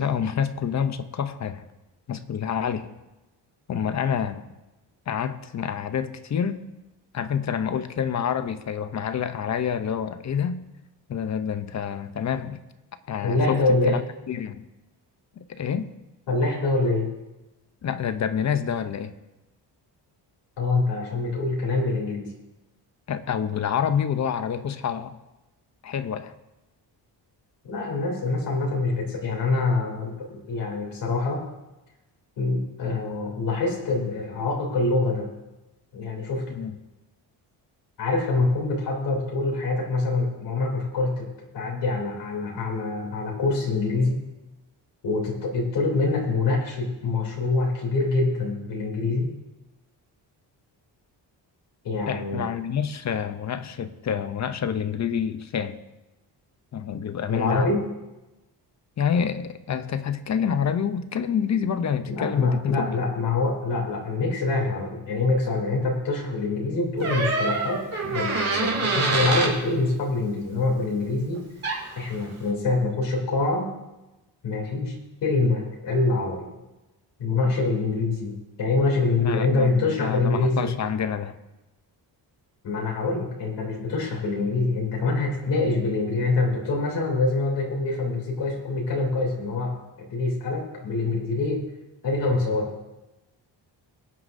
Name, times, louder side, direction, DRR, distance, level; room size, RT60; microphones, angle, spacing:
voice 1, 0.0-1.6 2.1-2.9 3.7-4.5 5.1-6.6 7.1-10.6 11.1-12.6 13.1-14.0 14.3-14.6 15.4-15.9 17.8-19.1 23.1-25.2 25.8-26.3 36.6-36.7 52.1-55.8 56.7-57.8 59.0-63.0 79.2-81.4, left 8 dB, 40° left, 11 dB, 0.6 m, -27 dB
voice 2, 13.2-14.0 16.3-17.1 20.6-22.3 27.6-31.4 32.4-35.3 35.9-36.6 38.0-44.2 45.0-49.3 51.8-52.5 57.3-57.8 62.1-71.4 72.0-73.7 74.4-76.5 77.2-80.7 82.6-91.7 92.0-92.7, left 3 dB, 75° left, -2 dB, 2.9 m, -25 dB
Door, 67.0-69.6 71.3-71.4 71.6-72.0, right 3 dB, 35° right, 2.6 m, -25 dB
22.5 x 9.4 x 2.6 m, 1.0 s
wide cardioid pair, 175°, 43 cm